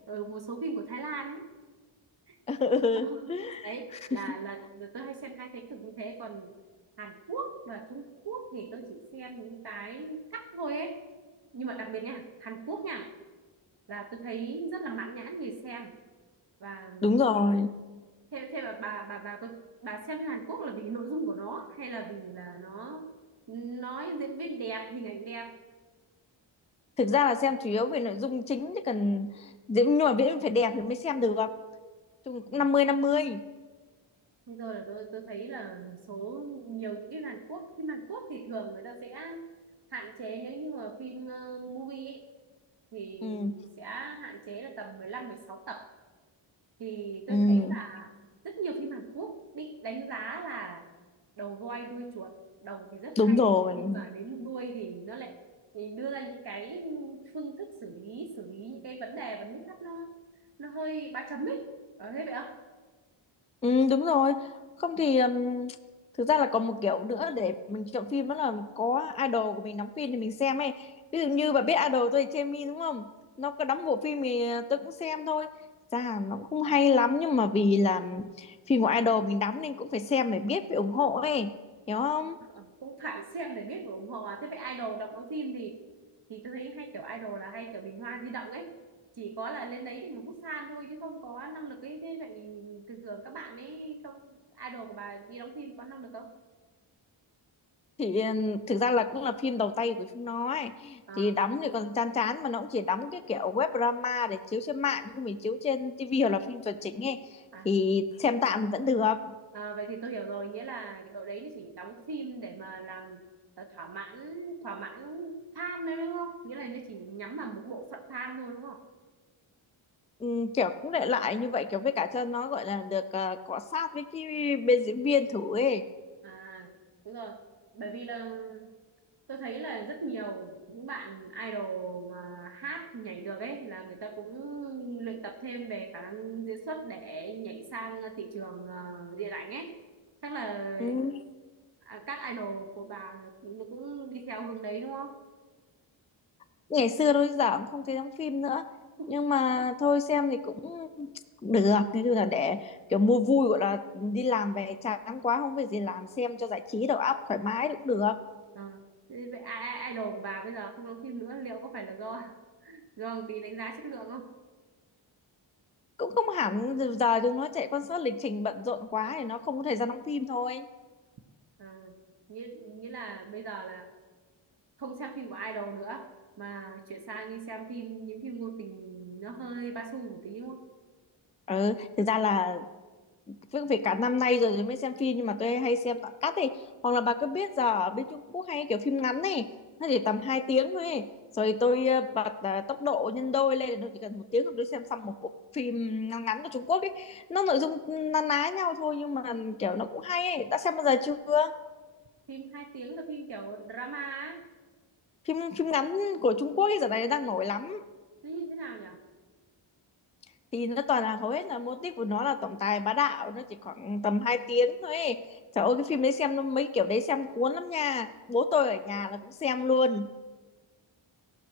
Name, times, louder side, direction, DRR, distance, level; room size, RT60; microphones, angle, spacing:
voice 1, 0.1-1.5 2.3-2.4 3.0-3.3 3.6-6.5 7.0-11.0 11.5-13.1 13.9-15.9 16.6-17.2 18.3-23.0 23.5-25.6 32.5-32.7 34.5-39.4 39.9-42.3 42.9-45.9 46.8-48.1 48.4-50.9 51.4-53.4 53.7-55.4 55.7-60.1 60.6-61.7 62.0-62.6 81.9-82.0 82.5-85.8 86.3-88.7 89.2-96.3 101.1-101.3 107.5-107.7 109.5-113.2 113.6-118.8 126.2-126.8 127.0-127.4 127.7-128.7 129.3-139.7 140.2-141.0 141.8-145.1 149.0-149.2 158.6-158.8 159.1-162.3 162.6-164.3 171.6-172.0 172.3-173.9 174.8-176.1 176.4-180.6 202.3-204.4 208.2-209.0, right 4 dB, 55° right, 7 dB, 0.9 m, -38 dB
voice 2, 2.5-3.6 4.1-4.2 17.0-17.7 27.0-31.5 32.3-33.4 43.2-43.5 47.3-47.8 53.2-54.0 54.4-54.5 63.6-65.8 66.2-73.1 73.4-75.5 75.9-81.5 81.9-82.4 98.0-107.2 107.6-109.2 120.2-125.9 140.8-141.2 146.7-148.6 149.1-151.1 151.4-158.2 166.0-170.7 181.5-182.7 183.3-186.5 186.8-189.5 189.8-191.1 191.3-195.2 195.5-201.5 205.3-207.8 210.5-215.2 215.6-220.1, left 5 dB, 15° left, 10 dB, 0.3 m, -28 dB
14.5 x 5.9 x 6.1 m, 1.3 s
wide cardioid pair, 110°, 48 cm